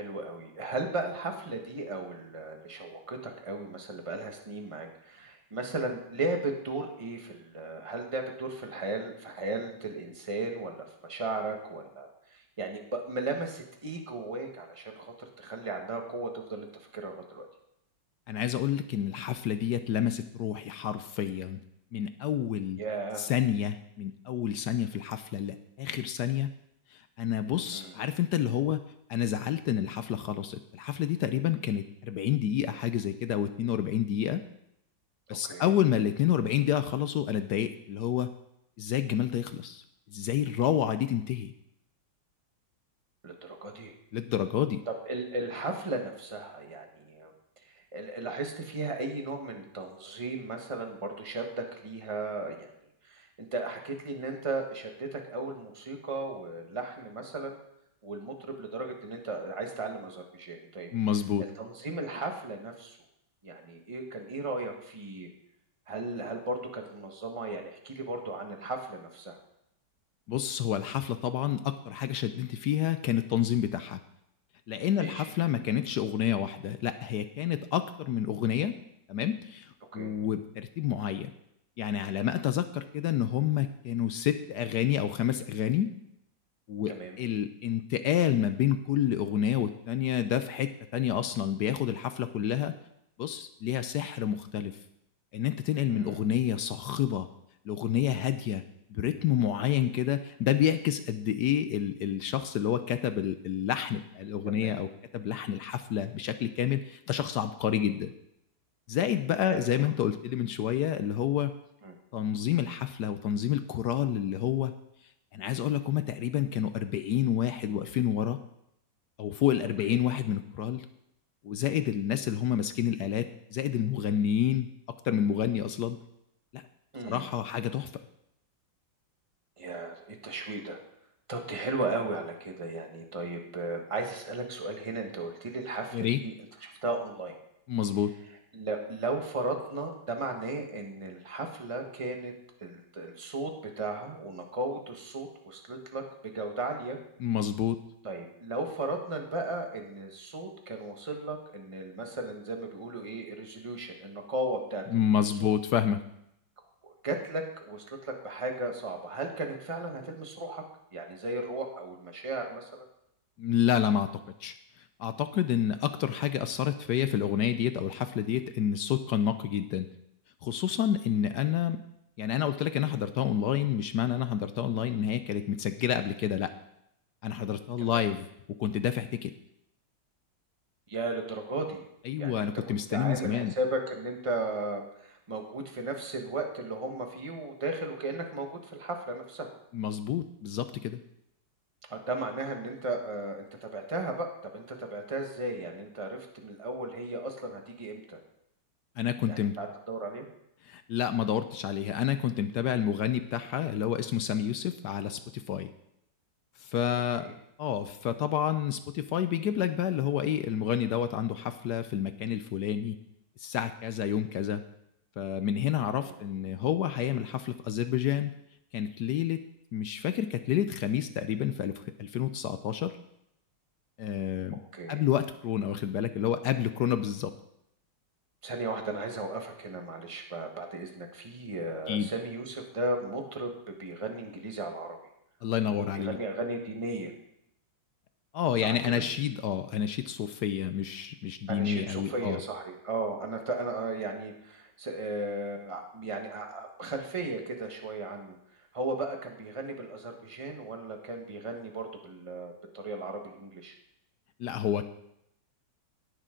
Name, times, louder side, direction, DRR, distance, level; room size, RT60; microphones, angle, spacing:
voice 1, 0.0-16.7 16.9-17.5 22.8-23.2 27.7-27.9 35.4-35.7 43.2-43.9 45.0-47.3 47.9-52.7 53.1-57.6 58.0-60.9 61.4-63.0 63.4-65.3 65.9-69.4 74.9-75.2 79.9-80.1 86.9-87.2 95.9-96.2 104.4-104.7 109.4-109.7 111.8-112.0 119.8-120.0 126.9-127.3 129.6-130.8 131.3-136.3 136.6-137.4 138.5-142.3 142.6-146.0 146.3-147.0 148.0-154.8 155.2-155.5 156.8-160.6 160.9-162.9 171.4-171.6 177.9-178.1 180.9-181.8 182.2-182.6 182.9-189.5 191.9-198.2 199.3-200.3 207.1-207.3 216.0-216.2 224.7-225.0 228.4-233.5 233.8-235.0 235.7-237.1 238.6-239.0 241.5-248.4 248.7-253.7, right 2 dB, 20° right, 3 dB, 1.0 m, -35 dB
voice 2, 18.3-21.6 21.9-22.8 23.2-26.5 26.9-28.8 29.1-34.4 35.3-38.3 38.8-39.8 40.1-41.5 44.1-44.8 60.9-61.4 70.3-74.0 74.7-78.8 79.1-81.3 81.8-85.9 86.7-92.8 93.2-94.8 95.3-97.3 97.6-98.6 98.9-108.1 108.9-111.5 112.1-114.7 115.3-118.4 119.2-120.8 121.4-124.7 125.0-126.0 126.5-126.6 127.0-127.9 135.9-136.2 137.7-138.1 147.2-147.8 154.9-156.0 163.4-164.1 164.4-164.5 165.0-169.9 170.4-171.8 172.2-176.5 177.2-178.3 178.6-179.3 182.0-183.5 189.7-191.0 199.0-199.6 200.7-205.7 206.6-207.3 207.6-213.0 213.4-214.6 215.2-218.3 218.7-219.4 219.7-223.0 224.0-224.6 224.9-227.3 231.9-232.1 235.4-236.2 238.3-242.4 254.4-254.8, left 10 dB, 75° left, 10 dB, 1.0 m, -29 dB
18.0 x 6.6 x 3.8 m, 0.78 s
omnidirectional pair, 2.2 m